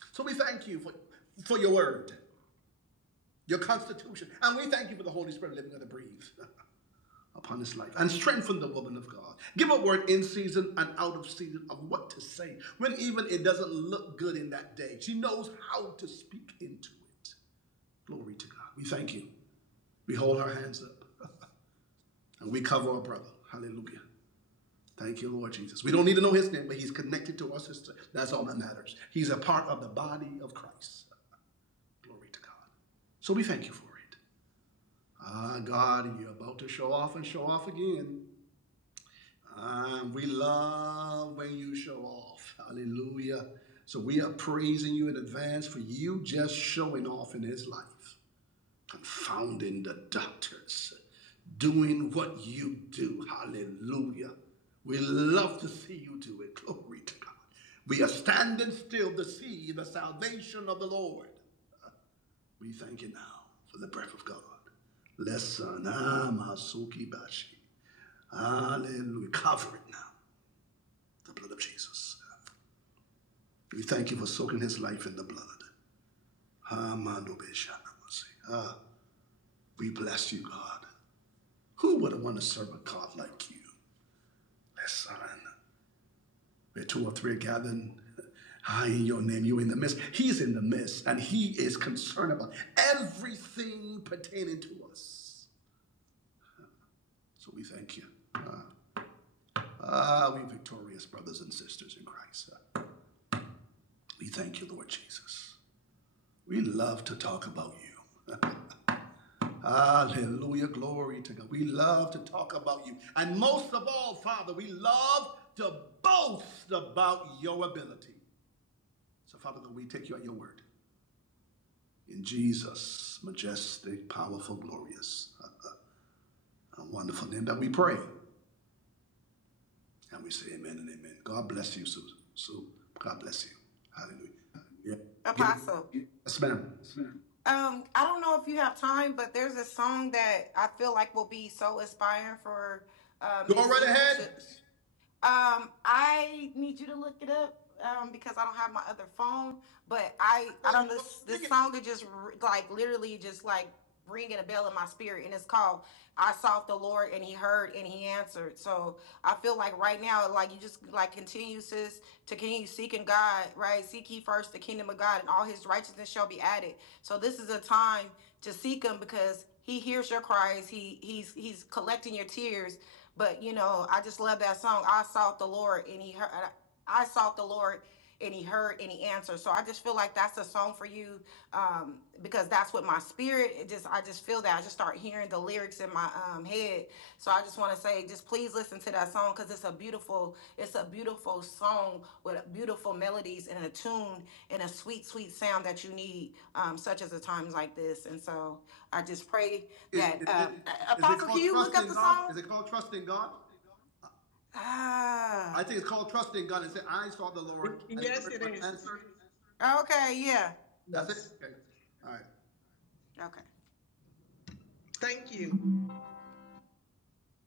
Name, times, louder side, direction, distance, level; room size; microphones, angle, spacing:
voice 1, 0.0-0.9 1.4-2.2 3.5-6.5 7.4-16.8 17.2-17.3 18.1-19.2 20.1-20.9 21.2-21.3 22.4-24.0 25.0-31.0 32.0-32.6 33.2-34.0 35.2-38.1 39.1-43.4 43.9-48.1 48.9-54.3 54.8-61.3 62.6-63.4 63.7-64.6 65.2-67.4 68.0-70.1 71.2-72.4 73.7-75.7 76.6-77.8 78.0-78.8 79.8-80.9 81.8-83.6 84.8-85.5 86.7-87.9 88.4-95.4 97.4-98.1 98.3-98.7 99.0-99.1 99.5-102.4 102.7-102.8 103.3-103.4 104.2-105.5 106.5-108.0 108.3-108.6 108.9-109.0 109.4-115.3 115.6-118.2 119.4-120.5 122.1-125.7 126.7-128.0 130.1-132.6 133.0-133.5 133.9-134.3 134.8-135.0 135.4-135.5 136.3-136.7 143.5-144.3 150.6-150.8 151.4-151.5 199.9-200.0 200.4-200.5 201.1-203.3 205.5-207.7 208.0-208.1 208.6-209.0 210.9-211.0 211.4-211.5 212.0-212.2 215.4-215.9, right 3 dB, 60° right, 1.2 m, -33 dB
voice 2, 134.5-134.9 135.2-136.1 137.0-137.2 137.5-142.8 143.2-143.5 144.2-144.3 145.2-149.6 149.9-153.7 154.1-168.1 168.4-169.4 169.7-176.5 176.9-177.8 178.2-202.3 204.5-205.6 209.0-209.1 209.6-210.6 213.2-213.4, left 8 dB, 70° left, 0.4 m, -31 dB
voice 3, 207.6-208.6 210.9-211.3 214.5-214.7 215.0-216.6, left 5 dB, 55° left, 0.8 m, -39 dB
12.0 x 8.4 x 6.9 m
head